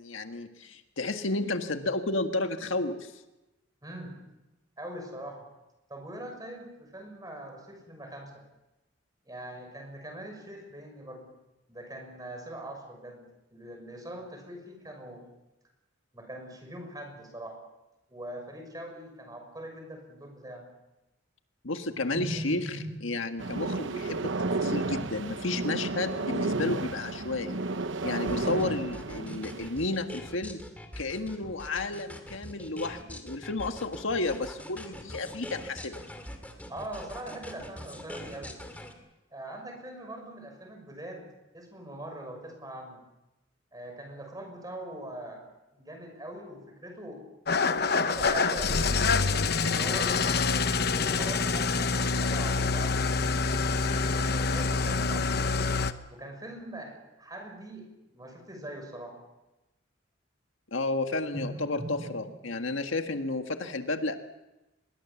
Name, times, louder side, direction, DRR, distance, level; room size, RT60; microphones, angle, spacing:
voice 1, 0.0-3.1 21.6-22.6 23.0-24.3 24.6-27.6 28.0-30.6 31.0-36.1 60.7-64.1, left 2 dB, 85° left, 6 dB, 1.6 m, -32 dB
voice 2, 3.8-4.2 4.8-5.5 5.9-8.4 9.2-11.3 11.7-15.3 16.1-17.6 18.1-20.7 21.9-23.0 36.7-38.6 39.3-41.3 41.5-43.0 43.7-45.4 45.7-47.2 47.9-53.1 54.1-55.5 56.1-59.2 61.1-62.3, right 1 dB, 20° right, 4 dB, 6.3 m, -42 dB
sound 1, 23.4-29.8, right 3 dB, 75° right, 1.0 m, -32 dB
sound 2, 28.3-38.9, equal, 10° left, 2.6 m, -43 dB
Engine starting / Idling, 47.5-55.9, left 4 dB, 55° left, 1.0 m, -26 dB
24.5 x 22.5 x 7.1 m, 0.99 s
head